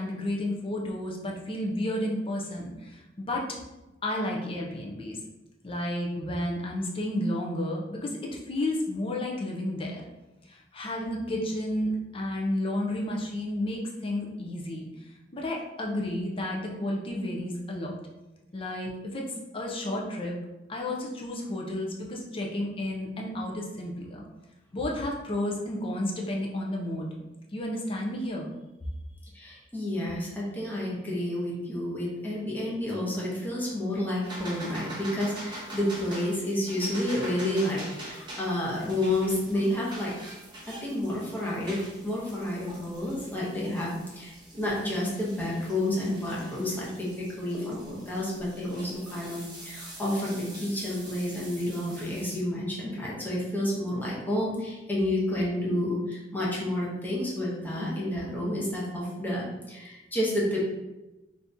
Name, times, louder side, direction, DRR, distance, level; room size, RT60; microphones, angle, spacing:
voice 1, 0.0-3.5 4.0-5.2 5.6-10.0 10.5-18.0 18.5-19.3 19.5-20.4 20.7-24.2 24.7-27.2 27.5-28.5, left 1 dB, 30° left, -1 dB, 0.5 m, -32 dB
voice 2, 29.3-40.1 40.8-60.6, left 1 dB, 10° left, -6 dB, 0.9 m, -30 dB
Kitchen Cooking Noises & Ambience, 34.2-52.4, right 1 dB, 25° right, 0.9 m, -44 dB
2.8 x 2.6 x 3.5 m, 1.0 s
head